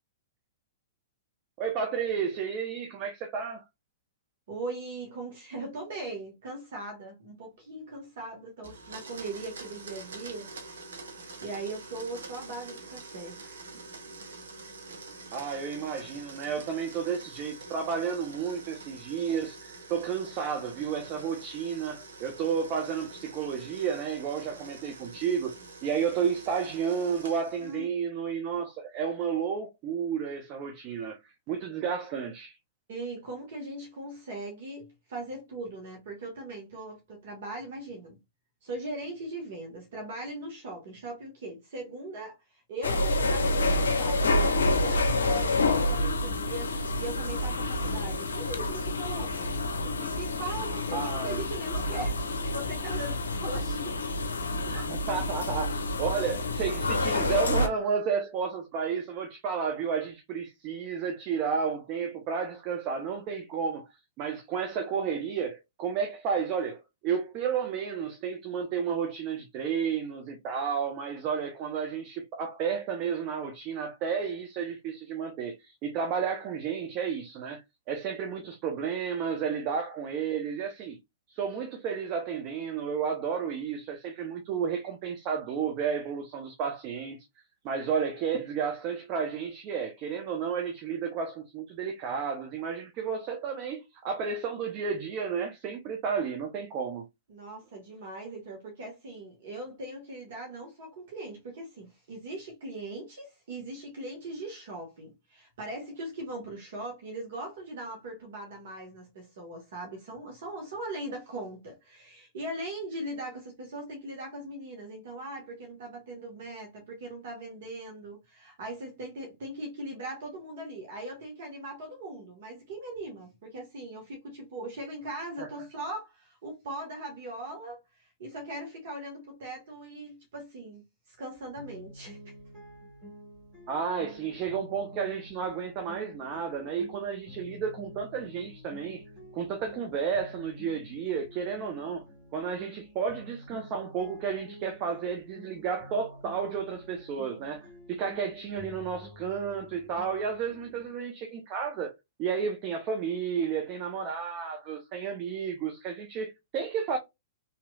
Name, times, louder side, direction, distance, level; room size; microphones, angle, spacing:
voice 1, 1.6-3.6 15.3-25.5 25.8-31.2 31.5-32.6 50.9-51.4 54.7-81.0 81.3-87.2 87.6-97.0 125.4-125.5 133.7-139.0 139.3-142.0 142.3-151.9 152.2-157.0, right 6 dB, 35° right, 0.6 m, -32 dB
voice 2, 4.5-10.5 11.4-13.6 27.6-27.9 32.9-38.2 38.6-49.6 49.8-52.2 52.5-54.0 97.3-130.8 131.1-132.3, right 2 dB, 60° right, 1.2 m, -40 dB
Domestic sounds home sounds, 8.6-27.8, right 3 dB, 75° right, 0.9 m, -46 dB
washing machine, 42.8-57.7, left 2 dB, 80° left, 0.5 m, -28 dB
sound 1, 131.6-150.9, equal, 20° right, 2.0 m, -49 dB
3.0 x 2.8 x 2.2 m
hypercardioid pair, 115°, 0 cm